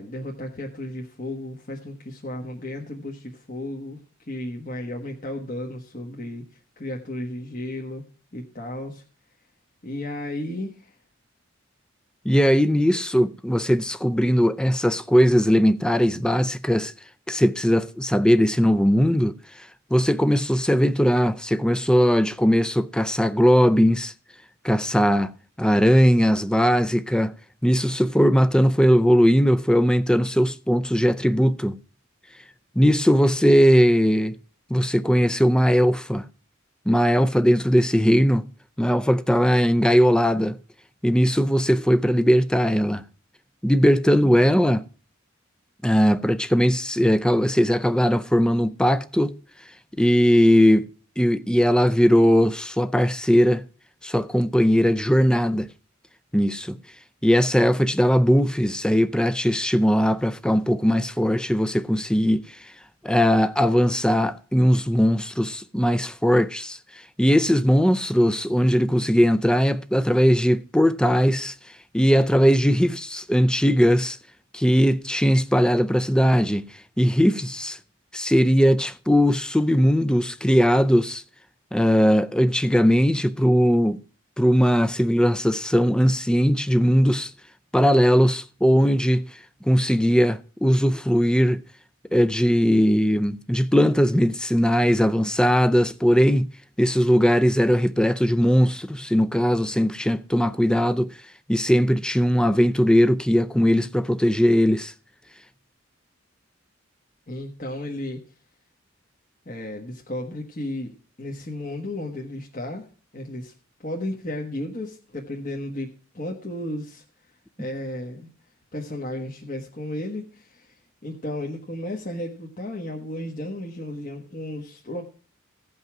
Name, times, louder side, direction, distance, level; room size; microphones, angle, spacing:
voice 1, 0.0-6.5 6.8-8.0 8.3-9.0 9.8-11.0 107.3-108.2 109.4-112.9 113.1-113.5 113.8-117.0 117.6-118.3 118.7-125.1, left 1 dB, 40° left, 1.3 m, -34 dB
voice 2, 12.3-16.9 17.3-19.4 19.9-24.1 24.6-25.3 25.6-27.3 27.6-31.8 32.8-34.4 34.7-36.3 36.9-38.5 38.8-40.6 41.0-43.0 43.6-44.9 45.8-49.4 50.0-50.9 51.2-53.6 54.0-55.7 56.3-56.8 57.2-62.5 63.0-66.8 67.2-71.5 71.9-74.2 74.5-76.7 77.0-77.8 78.1-81.2 81.7-84.0 84.4-87.3 87.7-89.3 89.6-91.6 92.1-96.5 96.8-101.1 101.5-104.9, equal, 5° left, 0.5 m, -19 dB
16.0 x 5.4 x 5.9 m
head